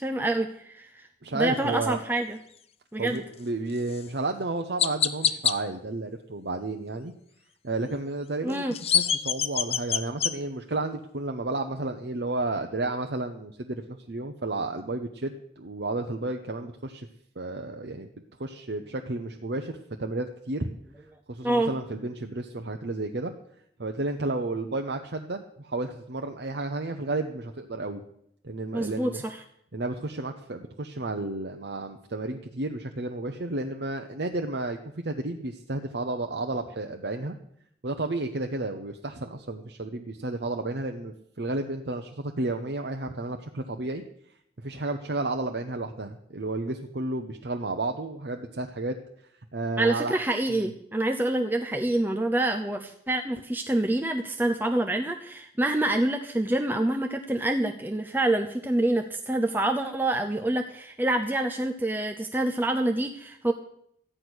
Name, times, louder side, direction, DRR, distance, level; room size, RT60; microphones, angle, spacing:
voice 1, 0.0-1.1 1.3-2.4 2.9-3.2 8.4-8.7 21.4-21.7 28.7-29.4 49.8-63.5, right 1 dB, 10° right, 4 dB, 0.6 m, -27 dB
voice 2, 1.2-2.0 3.0-7.1 7.6-17.1 17.4-18.1 18.4-20.7 21.3-23.3 23.8-28.0 28.4-29.2 29.7-37.4 37.8-44.0 44.6-49.0 49.5-50.1 50.5-50.7, right 2 dB, 60° right, 4 dB, 0.8 m, -32 dB
Chirp tweet, 3.9-4.0 4.8-5.5 8.5-10.3, left 9 dB, 30° left, 0.5 m, -25 dB
13.5 x 10.0 x 6.2 m, 0.72 s
head